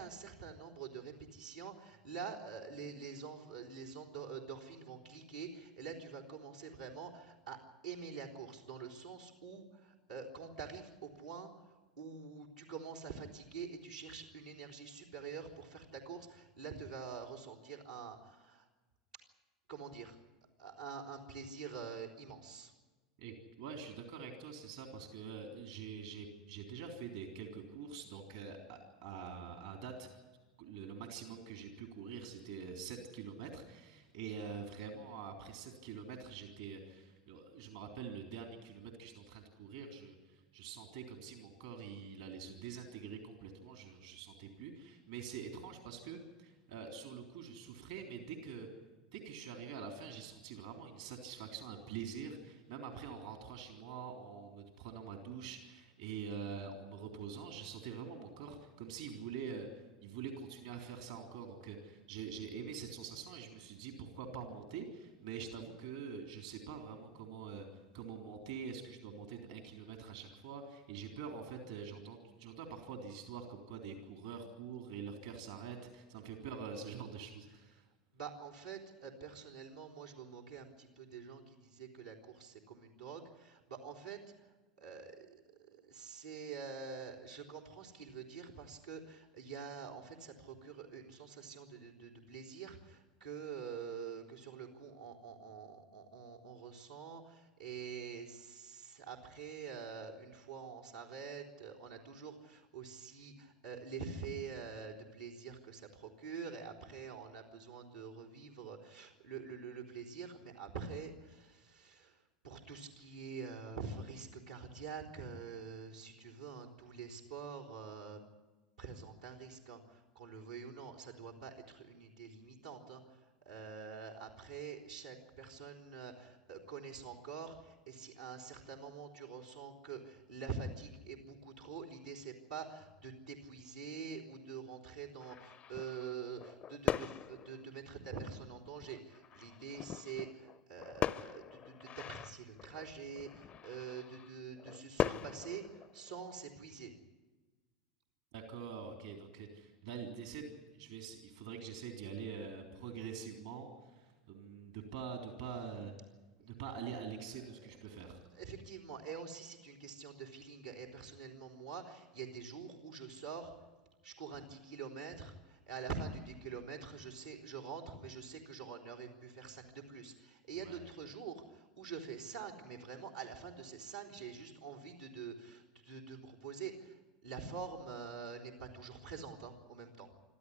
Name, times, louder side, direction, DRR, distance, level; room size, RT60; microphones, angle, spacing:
voice 1, 0.0-7.6 7.8-18.7 19.7-20.2 20.6-22.7 78.1-118.2 118.8-146.9 157.4-157.7 158.1-163.5 164.0-180.1, right 6 dB, 90° right, -3 dB, 3.7 m, -46 dB
voice 2, 23.2-30.1 30.6-48.7 49.1-77.7 148.3-155.9 156.4-158.2 170.6-170.8, right 6 dB, 70° right, 3 dB, 3.6 m, -46 dB
sound 1, 135.2-137.7 138.3-138.4 138.7-146.5, left 9 dB, 35° left, 0.6 m, -41 dB
25.5 x 13.5 x 9.9 m, 1.2 s
hypercardioid pair, 85°, 4 cm